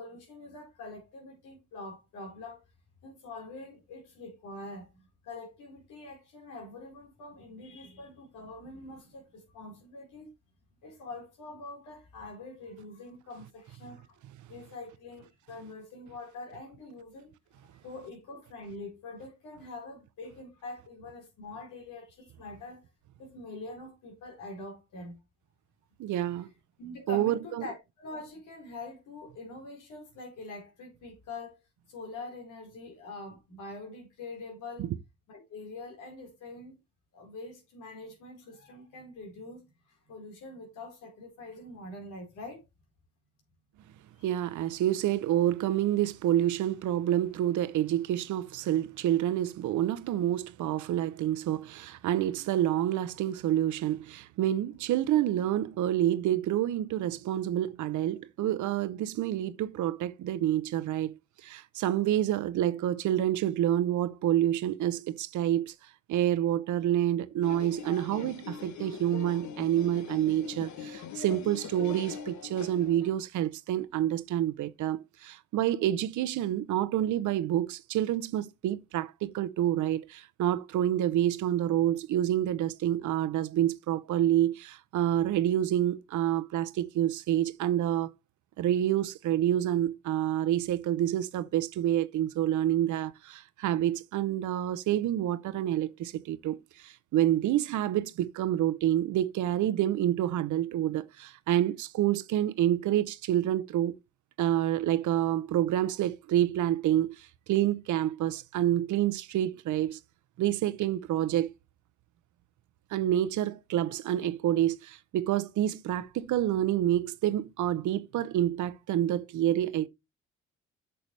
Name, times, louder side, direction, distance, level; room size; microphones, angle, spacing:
voice 1, 0.0-2.6 3.0-10.3 10.8-14.2 14.5-17.3 17.6-22.9 23.2-25.2 26.8-31.6 31.9-34.9 35.3-36.8 37.1-42.6 44.2-44.3, left 2 dB, 90° left, 4.3 m, -44 dB
voice 2, 26.0-26.5 27.1-27.7 34.8-34.9 44.2-61.2 61.4-65.7 66.1-88.1 88.6-103.9 104.4-110.0 110.4-111.5 112.9-119.9, right 12 dB, 75° right, 0.7 m, -28 dB
sound 1, 67.4-73.1, left 6 dB, 65° left, 1.2 m, -42 dB
8.6 x 6.6 x 3.3 m
cardioid pair, 90°, 30 cm